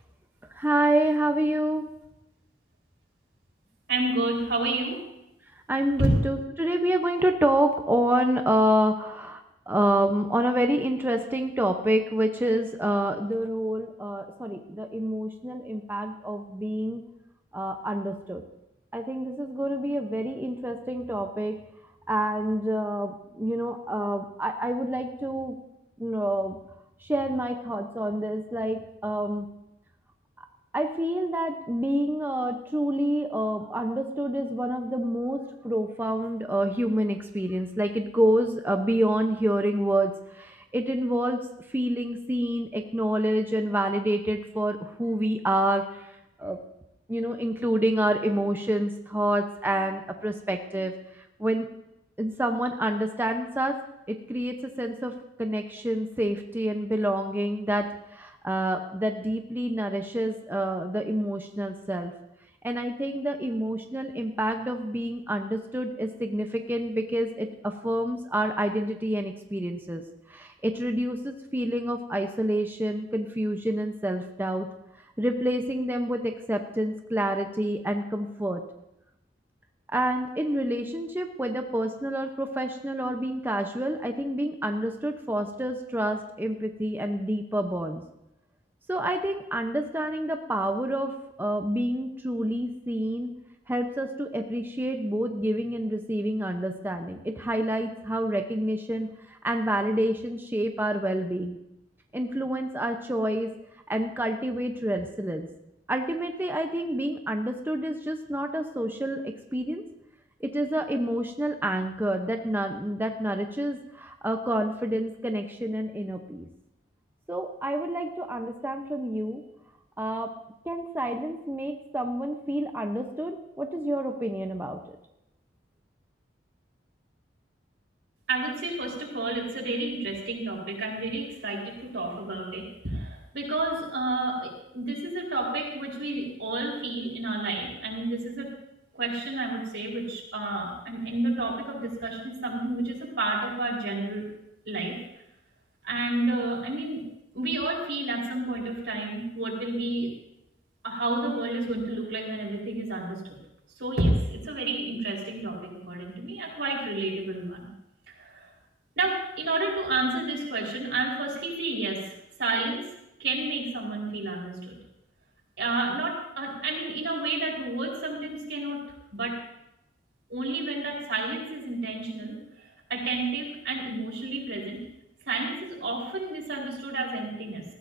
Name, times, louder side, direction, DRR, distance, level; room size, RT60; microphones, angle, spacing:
voice 1, 0.5-1.9 5.7-17.0 17.5-18.4 18.9-21.6 22.1-25.6 26.0-26.6 27.0-29.5 30.7-41.4 41.7-46.1 46.4-46.6 47.1-50.9 51.4-51.7 52.2-53.8 54.1-55.1 55.4-57.9 58.1-62.1 62.6-70.0 70.3-74.7 75.2-78.6 79.9-88.0 88.9-91.1 91.4-93.3 93.7-101.6 102.1-103.5 103.9-105.5 105.9-109.8 110.4-116.5 117.3-119.4 120.0-120.3 120.6-125.0, right 1 dB, 10° right, 4 dB, 0.7 m, -28 dB
voice 2, 3.9-5.0 128.3-138.5 138.9-144.2 144.6-145.0 145.8-147.0 147.3-150.1 150.8-153.2 153.8-157.7 158.2-158.5 159.0-162.0 162.4-162.8 163.2-164.8 165.6-169.4 170.3-174.8 175.3-177.6, right 2 dB, 85° right, -2 dB, 4.3 m, -30 dB
20.0 x 14.5 x 2.6 m, 0.86 s
head